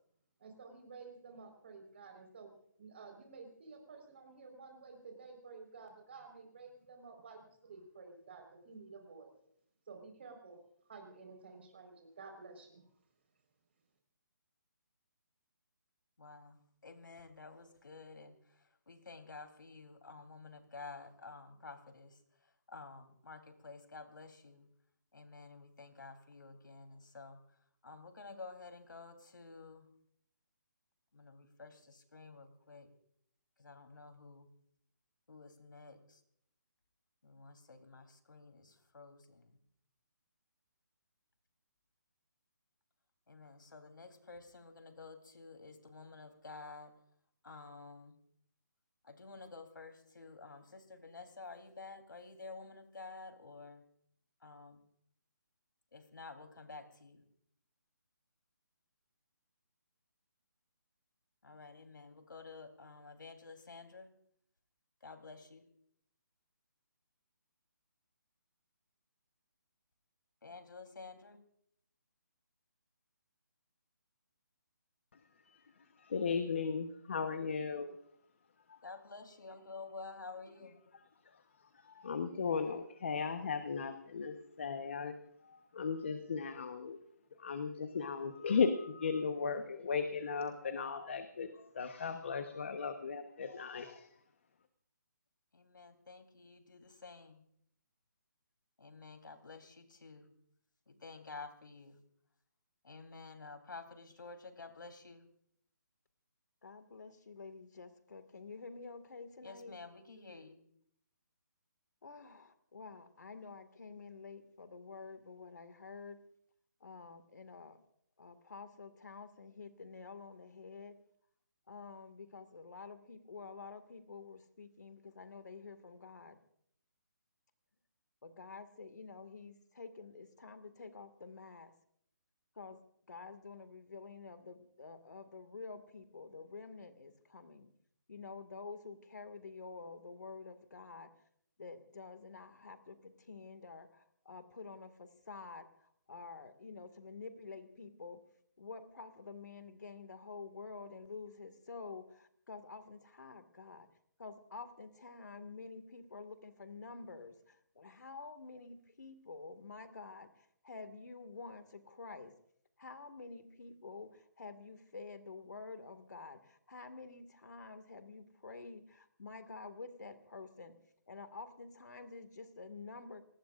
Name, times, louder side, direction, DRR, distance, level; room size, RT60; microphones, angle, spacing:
voice 1, 0.4-2.5 2.8-9.3 9.9-10.6 10.9-12.8, right 4 dB, 35° right, 4 dB, 4.6 m, -52 dB
voice 2, 16.2-24.7 25.1-27.4 27.8-29.9 31.1-32.9 33.6-34.5 35.3-36.2 37.2-39.6 43.3-46.9 47.4-48.2 49.0-53.8 54.4-54.8 55.9-57.2 61.4-64.1 65.0-65.7 70.4-71.4 78.8-80.9 95.5-97.4 98.8-100.3 100.9-102.0 102.8-105.3 109.4-110.6, left 4 dB, 85° left, 7 dB, 3.6 m, -51 dB
voice 3, 76.0-78.0 78.7-78.8 81.7-85.1 85.4-87.0 87.4-94.1, left 5 dB, 35° left, 8 dB, 1.1 m, -36 dB
voice 4, 106.6-109.7 112.0-116.2 116.8-117.8 118.2-120.9 121.7-126.4 128.2-131.7 132.6-132.8 133.1-137.7 138.1-141.1 141.6-145.7 146.1-148.2 148.6-153.9 154.2-162.3 162.8-170.7 171.1-173.2, left 4 dB, 65° left, 10 dB, 2.1 m, -49 dB
28.5 x 19.0 x 2.6 m, 0.68 s
hypercardioid pair, 175°, 10 cm